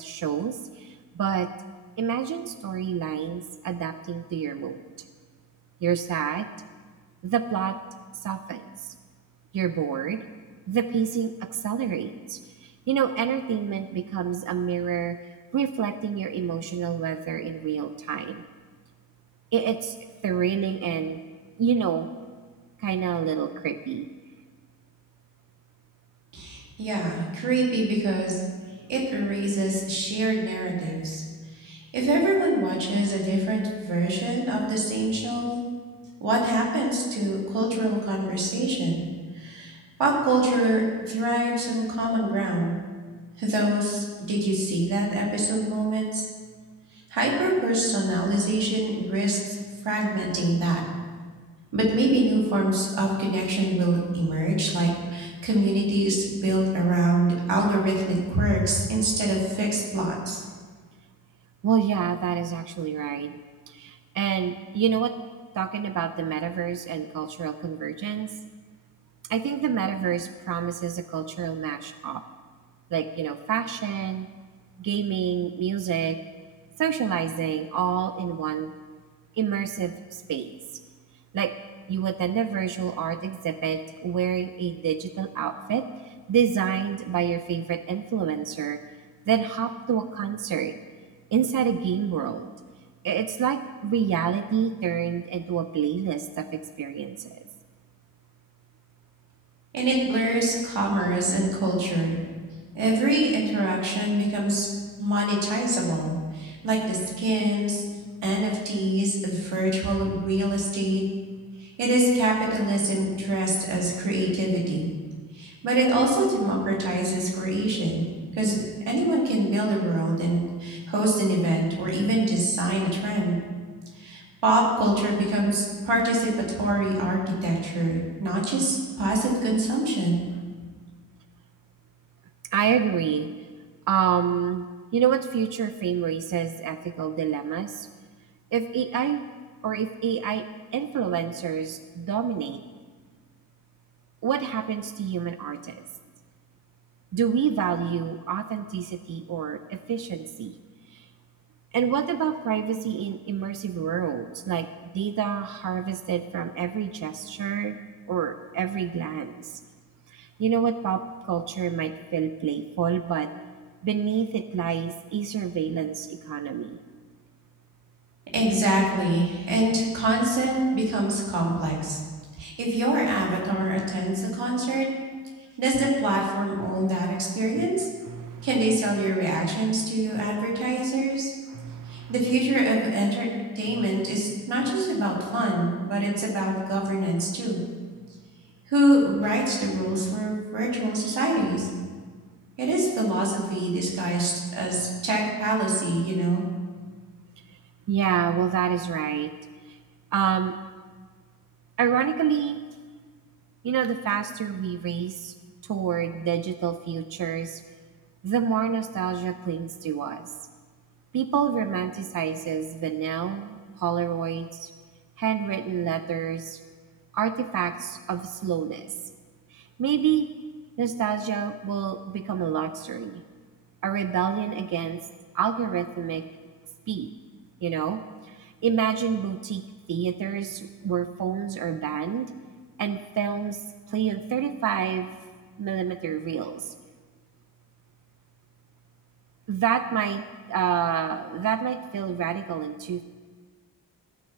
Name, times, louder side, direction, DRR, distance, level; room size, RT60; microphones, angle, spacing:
voice 1, 0.0-1.5 2.0-4.8 5.8-6.5 7.2-7.8 8.2-8.9 9.5-10.3 10.7-15.2 15.5-18.4 19.5-20.0 20.2-21.2 21.6-22.1 22.8-24.1 61.6-63.4 63.7-65.2 65.6-68.3 69.3-72.2 72.9-74.3 74.8-76.2 76.8-78.7 79.4-80.5 81.3-81.5 81.9-88.8 89.3-90.7 91.3-92.5 93.0-97.4 132.5-133.3 133.9-134.6 134.9-137.9 138.5-139.2 139.6-140.4 140.7-142.6 144.2-145.8 147.1-150.5 150.9-151.1 151.7-154.7 154.9-157.8 158.1-159.6 160.1-163.3 163.8-166.8 177.6-177.7 178.1-178.5 181.5-182.1 183.7-183.8 197.5-197.6 197.9-199.3 199.7-199.8 200.1-200.6 201.8-202.6 203.6-205.3 205.6-207.6 208.2-210.3 211.1-214.7 215.2-216.6 217.1-218.9 219.5-220.3 220.8-223.2 223.8-225.0 225.3-226.2 226.9-227.1 227.6-229.6 229.9-232.3 232.8-233.6 233.9-235.1 235.6-236.7 239.5-240.2 240.5-243.0, right 8 dB, 50° right, 11 dB, 0.6 m, -27 dB
voice 2, 26.3-28.4 28.9-31.2 31.6-35.6 36.2-39.1 39.3-42.7 43.4-46.2 47.1-49.6 49.8-50.8 51.7-60.4 99.7-102.2 102.7-104.7 105.0-107.8 108.2-111.0 111.6-114.9 115.3-118.1 118.4-123.4 124.0-130.2 168.3-172.0 172.4-174.9 175.6-177.9 178.4-181.3 181.9-183.3 183.6-187.6 188.7-191.7 192.6-196.4, right 1 dB, 90° right, -2 dB, 2.4 m, -25 dB
14.5 x 6.2 x 7.2 m, 1.5 s
supercardioid pair, 40°, 41 cm